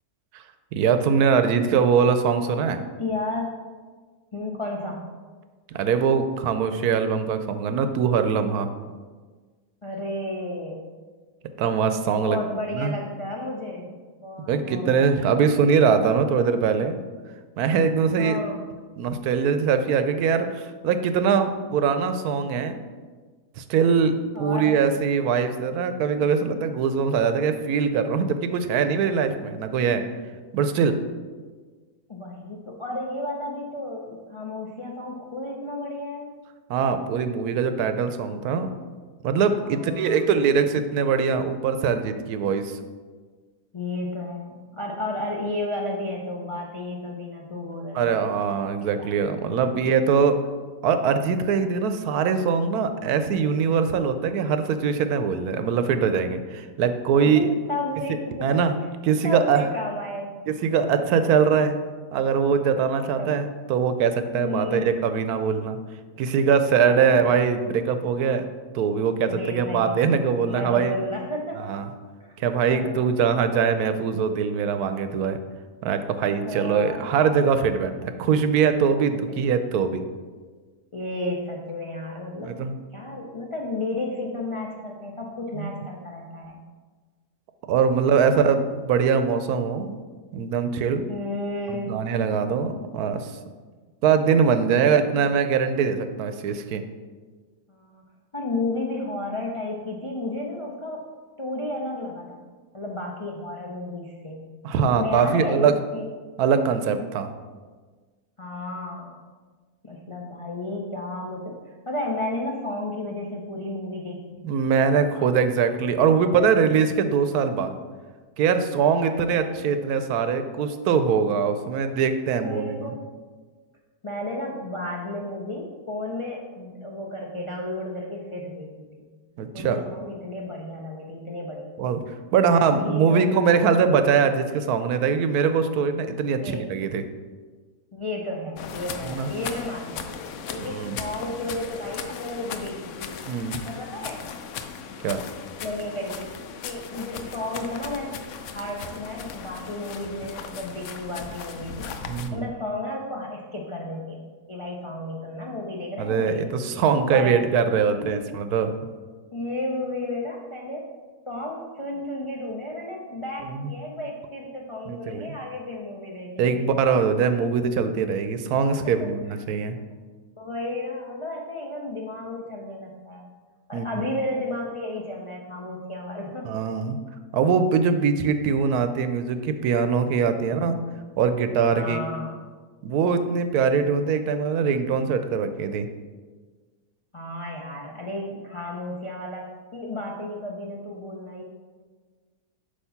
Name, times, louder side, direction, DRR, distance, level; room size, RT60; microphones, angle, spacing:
voice 1, 0.7-2.8 5.7-8.7 11.6-12.4 12.8-12.9 14.5-17.0 17.6-18.4 19.0-22.8 23.6-30.0 30.5-31.0 36.7-38.7 39.2-42.8 47.9-50.4 50.8-57.5 58.4-58.7 59.0-59.7 60.5-61.8 62.1-65.8 66.2-68.4 68.7-70.9 71.6-71.8 72.4-75.4 75.8-80.0 82.4-82.7 85.5-85.7 87.7-90.0 90.3-91.0 91.7-93.3 94.0-96.8 104.6-105.7 106.4-107.3 114.4-117.8 118.4-122.9 129.4-129.8 131.8-132.0 132.3-137.0 139.0-139.3 140.7-141.0 143.3-143.6 145.0-145.2 152.1-152.4 156.0-158.7 163.5-163.6 164.9-165.3 166.4-169.8 173.7-173.9 176.4-177.0 177.3-180.8 181.2-182.0 182.8-185.9, right 6 dB, 80° right, 9 dB, 1.1 m, -22 dB
voice 2, 3.0-3.5 4.3-5.0 9.8-10.8 12.2-13.9 14.2-15.0 18.2-18.6 24.3-24.8 32.1-36.3 39.6-40.3 43.7-48.1 48.8-49.1 57.2-58.6 59.2-60.4 63.2-63.4 64.3-65.0 66.8-67.3 69.2-70.0 70.4-71.7 72.2-73.1 76.4-77.1 80.9-82.6 82.9-86.6 88.2-88.4 91.1-92.1 97.7-98.0 98.3-101.1 101.4-102.4 102.7-104.5 104.9-106.1 108.4-109.2 109.8-111.6 111.9-114.5 115.1-115.3 116.4-116.5 119.4-119.7 122.3-123.1 124.0-129.1 129.5-131.7 132.5-133.3 136.4-136.7 137.9-143.2 143.6-144.2 145.6-146.3 146.6-152.0 152.3-156.5 157.1-157.4 158.0-158.4 159.3-160.9 161.3-166.7 168.8-169.1 170.4-173.3 173.7-176.5 181.7-182.4 187.1-191.4, left 1 dB, 50° left, -2 dB, 0.3 m, -33 dB
sound 1, 138.6-152.3, left 6 dB, 65° left, 0.8 m, -37 dB
8.0 x 3.0 x 5.7 m, 1.4 s
omnidirectional pair, 1.6 m